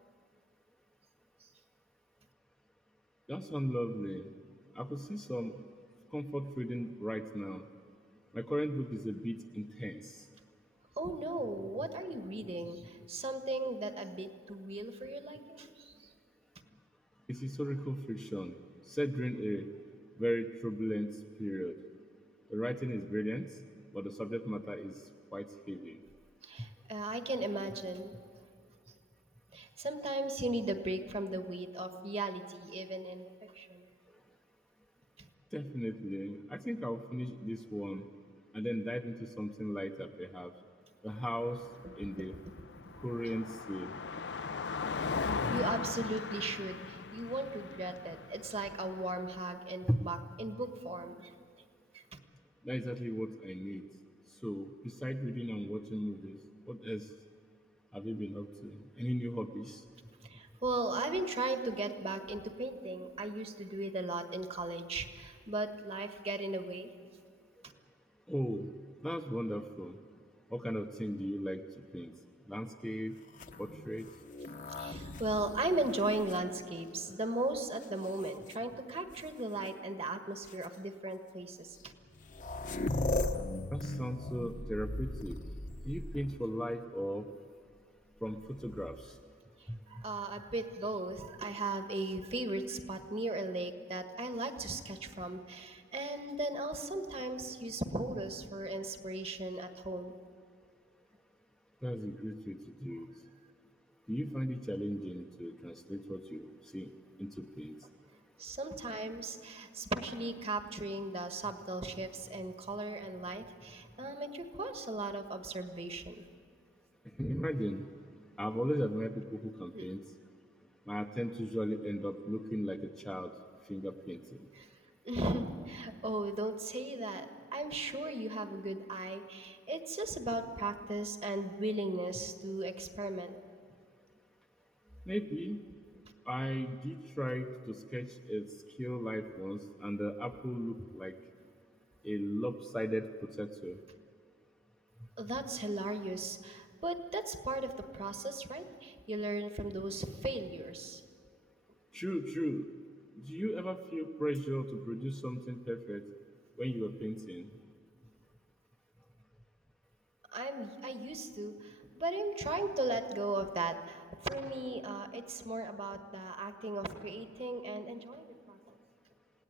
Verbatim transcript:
That sounds lovely. I could see some comfort reading right now. My current book is a bit intense. Oh no, what are you reading? Something that a bit too real for your liking? It's historical fiction set during a very turbulent period. The writing is brilliant, but the subject matter is quite heavy. Uh, I can imagine. Sometimes you need a break from the weight of reality, even in fiction. Definitely. I think I'll finish this one and then dive into something lighter perhaps. The House in the Korean Sea. You absolutely should. You won't regret it. It's like a warm hug in book, in book form. That's exactly what I need. So, besides reading and watching movies, what else have you been up to? Any new hobbies? Well, I've been trying to get back into painting. I used to do it a lot in college, but life got in the way. Oh, that's wonderful. What kind of thing do you like to paint? Landscape, portrait? Well, I'm enjoying landscapes the most at the moment, trying to capture the light and the atmosphere of different places. That sounds so therapeutic. Do you paint for life or from photographs? Uh, a bit both. I have a favorite spot near a lake that I like to sketch from, and then I'll sometimes use photos for inspiration at home. That's a great way to do it. Do you find it challenging to translate what you see into paint? Sometimes, especially capturing the subtle shifts in color and light, um, it requires a lot of observation. Imagine, I've always admired people who can paint. My attempts usually end up looking like a child finger painting. Oh, don't say that. I'm sure you have a good eye. It's just about practice and willingness to experiment. Maybe I did try to sketch a still life once, and the apple looked like a lopsided potato. That's hilarious. But that's part of the process, right? You learn from those failures. True, true. Do you ever feel pressure to produce something perfect when you are painting? I'm I used to, but I'm trying to let go of that. For me, uh, it's more about the acting of creating and enjoying the process.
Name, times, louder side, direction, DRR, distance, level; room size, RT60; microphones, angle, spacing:
voice 1, 3.3-4.3 4.7-5.6 6.1-7.6 8.3-10.3 17.3-18.6 18.9-19.7 20.2-21.8 22.5-23.6 23.9-25.0 25.3-26.0 26.6-26.7 35.5-38.1 38.5-40.5 41.0-41.6 42.0-42.3 43.0-43.9 45.4-45.5 49.9-50.1 52.6-53.8 54.4-56.4 56.7-57.1 57.9-59.8 68.3-68.7 69.0-70.0 70.5-71.6 71.9-72.1 72.5-73.2 73.6-74.1 83.7-85.4 85.8-87.3 88.2-89.2 89.7-90.1 101.8-103.1 104.1-106.9 107.2-107.7 117.2-117.9 118.4-120.0 120.9-123.3 123.7-124.5 135.1-135.6 136.3-138.5 138.8-141.1 142.0-143.8 151.9-152.7 153.2-156.0 156.6-157.5, equal, ahead, 3 dB, 0.7 m, -37 dB
voice 2, 11.0-16.1 26.4-28.1 29.5-33.9 35.2-35.3 42.8-42.9 45.5-51.3 51.9-52.0 60.2-66.9 74.7-81.9 89.9-100.2 108.4-116.2 119.7-119.9 124.6-124.7 125.0-127.3 127.5-133.4 145.2-151.0 160.3-168.6, right 2 dB, 35° right, 7 dB, 1.5 m, -37 dB
Car passing by, 41.1-49.4, left 5 dB, 75° left, 0.6 m, -39 dB
sound 1, 73.3-77.1 77.8-78.6 79.7-79.8 80.5-80.7 81.8-81.9 82.1-86.6 88.5-89.2, left 2 dB, 45° left, 1.0 m, -39 dB
27.5 x 18.0 x 9.5 m, 2.1 s
head